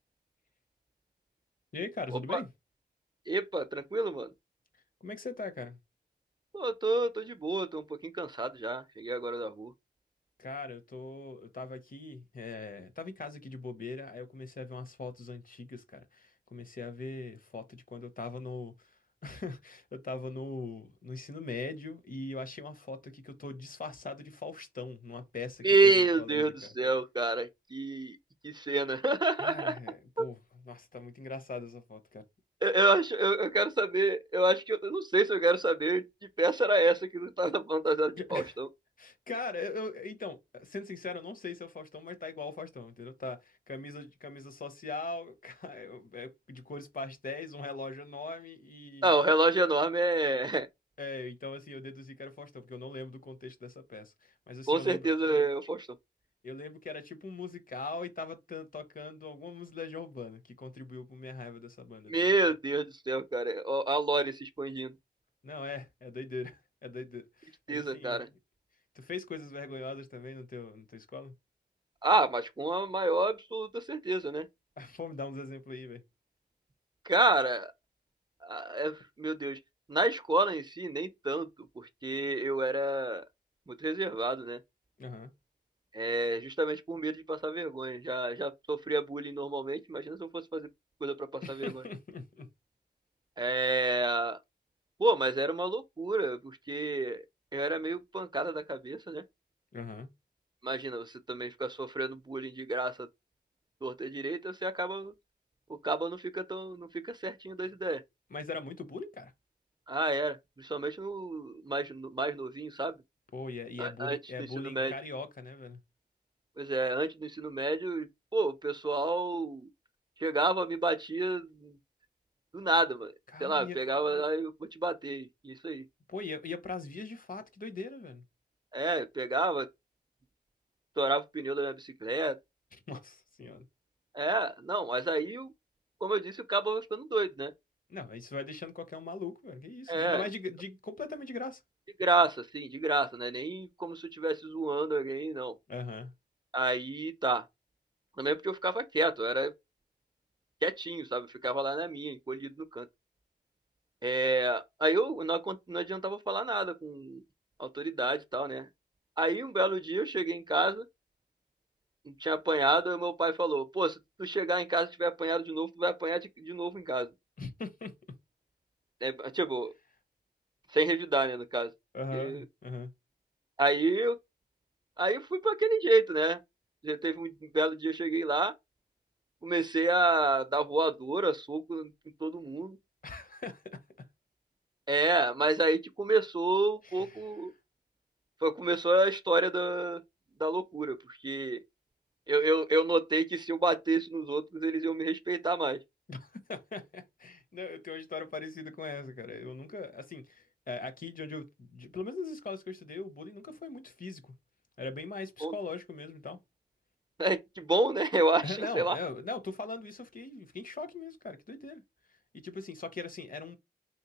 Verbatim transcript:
E aí, cara, tudo Opa, bem? epa, tranquilo, mano? Como é que você tá, cara? Pô, eu tô, tô de boa, tô um pouquinho cansado já. Cheguei agora da rua. Cara, eu tô, eu tava aqui, é, tava em casa aqui de bobeira, aí eu comecei a ver umas fotos antigas, cara. Comecei a ver foto de quando eu tava no, eu tava no, no ensino médio e eu achei uma foto aqui que eu tô disfarçado de Faustão, numa peça que teve no Meu Deus colégio, do cara. céu, cara, que, que cena. É, pô, nossa, tá muito engraçada essa foto, cara. Eu, eu acho, eu, eu quero saber, eu acho que eu, eu não sei se eu quero saber que peça era essa que não tava fantasiado de Faustão. Cara, eu, eu- então, sendo sincero, eu não sei se é o Faustão, mas tá igual ao Faustão, entendeu? Tá camisa de camisa social, ca- é de cores pastéis, um relógio enorme e Ah, o relógio enorme é, é, então assim, eu deduzi que era o Faustão, porque eu não lembro do contexto dessa peça. Mas assim, com eu lembro certeza é que o Faustão. eu lembro que era tipo um musical e tava tan- tocando alguma música da Legião Urbana, que contribuiu com minha raiva dessa banda, com certeza. Meu Deus do céu, cara, ó, a Lore se expandindo. Não, é, é doideira, é doideira. Mas Tristeza, assim, cara. tu fez coisas vergonhosas também no teu, no teu escola? Ah, mas com a maior absoluta certeza, né? Pô, me dá uns exemplos aí, velho. Cara, Ah, é- meu Deus. Na escola em si, nem tanto, porque eu era muito reservado, né? Aham. É, justamente por medo de passar vergonha. Já, já sofria bullying normalmente, imagina se eu fosse fazer coisa pra passar vergonha. É, pô, mas era uma loucura, porque eu era meio pancada da cabeça, né? Aham. Imagina, você também ficar sofrendo bullying de graça, torta e direita, você acaba. O cabo não fica tão, não fica certinho das ideias. Mas era muito bullying, cara. Ah, era. Principalmente no mais, no mais novinho, sabe? Pô, e é, e é A- bullying, Antes é do ensino bullying médio. carioca, né, velho? Pois é, antes do ensino médio, pô, o pessoal chegava, me batia do nada, mano. Sei Cara, lá, ia, pegava lá e eu vou te bater. Isso aí. pô, ia, ia pras vias de fato, que doideira, velho. É, pegava, estourava o pneu da minha bicicleta. Nossa senhora. É, não, mas aí, o- como eu disse, o cabo vai ficando doido, né? Não, isso vai deixando qualquer um maluco, velho. Que isso? Ainda É, mais de, de- completamente de graça. de graça, sim, de graça, né? Nem como se eu estivesse zoando alguém, não. Aham. Aí tá. Também porque eu ficava quieto, eu era quietinho, sabe? Eu ficava lá na minha, encolhido no canto. É, aí eu não, acon- não adiantava falar nada com autoridade e tal, né? Aí um belo dia eu cheguei em casa, tinha apanhado, aí meu pai falou: Pô, se tu chegar em casa e tiver apanhado de novo, tu vai apanhar de, de novo em casa. É, tipo, sem revidar, né, no caso. Aham, E aham. aí eu, aí eu fui pra aquele jeito, né? Já teve um belo dia, eu cheguei lá, comecei a dar voadora, soco em todo mundo. É, mas aí que começou um pouco. Foi, começou a história da, da loucura, porque eu, eu, eu notei que se eu batesse nos outros, eles iam me respeitar mais. Não, eu tenho uma história parecida com essa, cara. Eu nunca, assim, é, aqui de onde eu, de- pelo menos nas escolas que eu estudei, o bullying nunca foi muito físico. Era bem mais Pô, psicológico mesmo e tal. é, que bom, né? Eu acho, sei Não, lá. não, não, tô falando isso, eu fiquei, fiquei em choque mesmo, cara, que doideira. E tipo assim, só que era assim, era um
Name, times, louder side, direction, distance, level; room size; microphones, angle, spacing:
voice 1, 1.7-2.5 5.0-5.8 10.4-26.7 29.4-30.4 30.7-32.2 38.2-38.6 39.0-49.2 51.0-55.1 56.4-62.4 65.4-68.2 68.9-71.3 74.8-76.0 85.0-85.3 91.4-92.5 99.7-100.1 108.3-109.3 113.3-115.8 123.3-123.8 126.1-128.2 132.9-133.6 137.9-141.6 145.7-146.1 167.4-167.9 171.9-172.9 183.0-183.6 186.8-187.5 196.1-204.3 204.8-206.4 208.4-211.8 212.4-213.5, left 3 dB, 55° left, 0.6 m, -41 dB
voice 2, 3.3-4.3 6.5-9.7 25.6-28.2 28.4-29.7 30.2-30.3 32.6-36.1 36.4-38.7 49.0-50.7 54.7-55.9 62.1-64.9 67.7-68.3 72.0-74.5 77.1-77.7 78.4-79.6 79.9-81.5 81.8-83.2 83.7-84.6 85.9-90.7 91.0-91.7 93.4-94.4 95.0-97.2 97.5-99.2 100.6-103.1 103.8-105.1 105.8-108.0 109.9-112.9 113.8-114.2 114.7-114.9 116.6-118.1 118.3-119.7 120.2-121.7 122.5-123.1 123.4-125.8 128.7-129.7 131.0-132.4 134.1-135.5 136.0-137.5 139.9-140.3 142.0-145.5 146.5-147.4 148.2-149.5 150.6-152.9 154.0-157.2 157.6-158.7 159.2-160.9 162.1-167.1 169.0-169.7 170.7-171.7 172.1-172.4 173.6-174.2 175.0-176.4 176.8-178.5 179.4-181.9 182.2-182.8 184.9-187.5 188.4-190.0 190.4-191.6 192.3-195.8 205.4-205.5 207.2-209.0, right 2 dB, 25° right, 0.4 m, -29 dB
3.2 x 2.9 x 2.8 m
wide cardioid pair, 60°, 17 cm